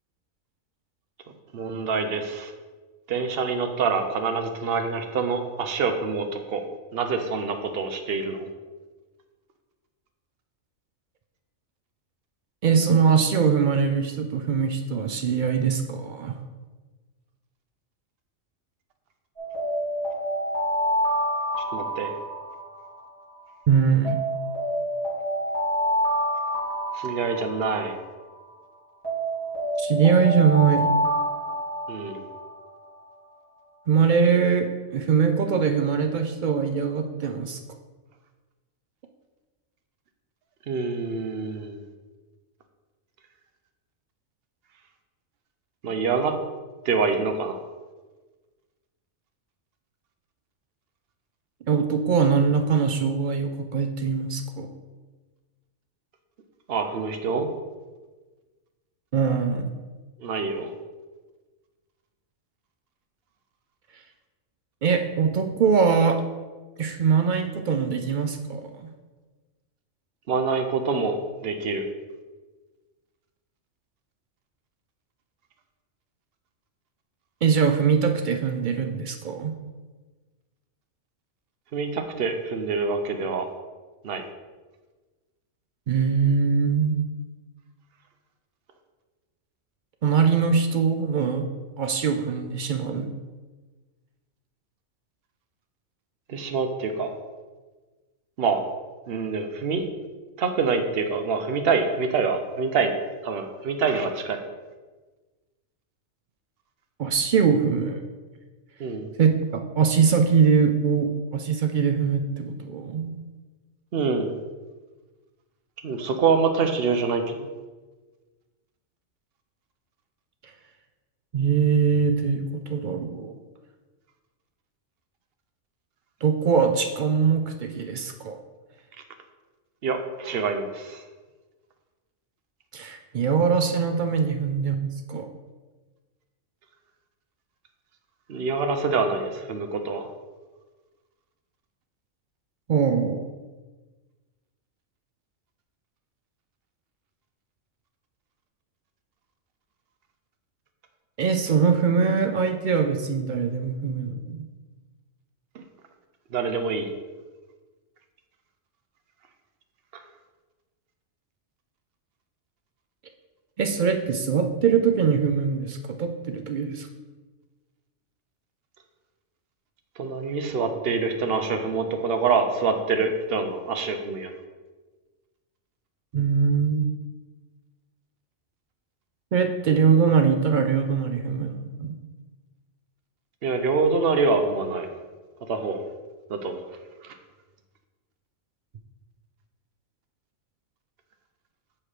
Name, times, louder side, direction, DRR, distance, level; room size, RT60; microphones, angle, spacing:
voice 1, 1.5-2.5 3.1-6.6 6.9-8.5 21.7-22.1 26.9-28.0 31.9-32.2 40.7-41.8 45.8-46.3 46.8-47.6 56.7-57.5 60.2-60.7 70.3-71.9 81.7-83.5 84.0-84.2 96.3-97.1 98.4-98.6 99.1-99.9 100.4-102.9 103.2-104.4 108.8-109.1 113.9-114.4 115.8-117.5 129.8-131.0 138.3-140.1 155.5-155.6 156.3-156.9 159.9-160.0 170.0-174.3 183.4-184.9 185.4-185.8 186.3-186.7 187.0-187.2, right 4 dB, 55° right, 6 dB, 0.9 m, -26 dB
voice 2, 12.6-16.4 23.7-24.2 29.8-31.0 33.9-37.6 51.7-54.7 59.1-59.7 64.8-66.2 66.8-68.9 77.4-79.5 85.9-87.0 90.0-91.5 91.8-93.1 107.0-108.0 109.2-113.2 121.3-123.4 126.2-128.4 132.7-135.3 142.7-143.3 151.2-154.5 163.6-166.9 176.1-176.9 179.3-182.0, right 6 dB, 70° right, 5 dB, 0.4 m, -22 dB
Alarm, 19.4-23.5 24.0-28.5 29.0-32.8, equal, 15° right, 2.1 m, -28 dB
7.2 x 4.5 x 4.9 m, 1.3 s
omnidirectional pair, 1.4 m